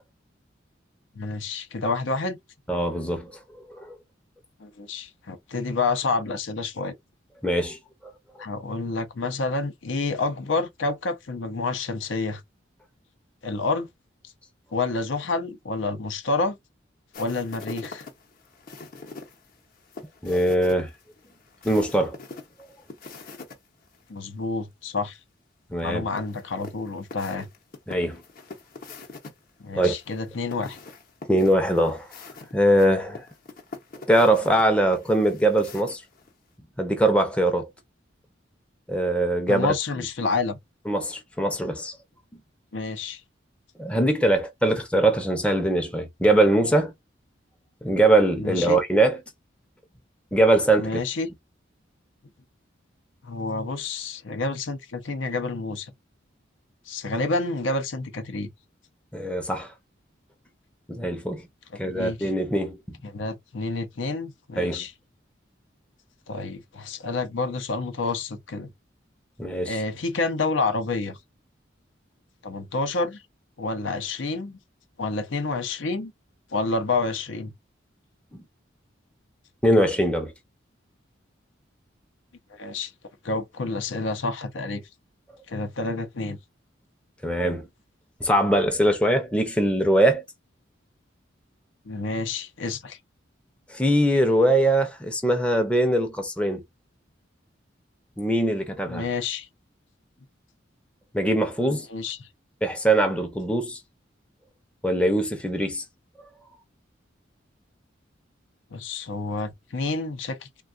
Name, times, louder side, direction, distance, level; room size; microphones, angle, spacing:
voice 1, 1.2-2.4 4.6-7.0 8.4-12.4 13.4-13.9 14.7-16.6 17.1-18.1 24.1-25.2 25.8-27.5 29.6-30.8 39.5-40.6 42.7-43.2 48.4-48.8 50.8-51.3 53.2-55.9 56.9-58.5 61.7-62.3 63.0-64.9 66.3-68.7 69.6-71.2 72.4-73.2 73.6-74.6 75.0-76.1 76.5-77.5 82.5-82.9 83.2-84.8 85.5-86.4 91.9-93.0 98.9-99.5 101.7-102.3 108.7-110.6, left 3 dB, 80° left, 0.6 m, -29 dB
voice 2, 2.7-3.3 3.7-4.0 7.4-7.8 20.2-20.9 21.6-22.2 25.7-26.1 27.9-28.2 29.7-29.9 31.3-32.1 32.5-33.3 34.1-36.0 36.8-37.7 38.9-40.0 40.9-42.0 43.8-46.9 47.8-49.2 50.3-51.0 59.1-59.7 60.9-61.5 61.8-63.0 64.6-64.8 69.4-69.8 78.3-78.4 79.6-80.3 87.2-87.7 88.2-90.2 93.7-96.6 98.2-99.0 101.1-101.9 102.6-103.8 104.8-105.8, right 1 dB, 5° left, 0.5 m, -22 dB
sound 1, 17.1-23.6 23.9-24.0 26.2-29.3 29.8-36.3, left 3 dB, 45° left, 0.7 m, -43 dB
3.4 x 2.3 x 2.4 m
head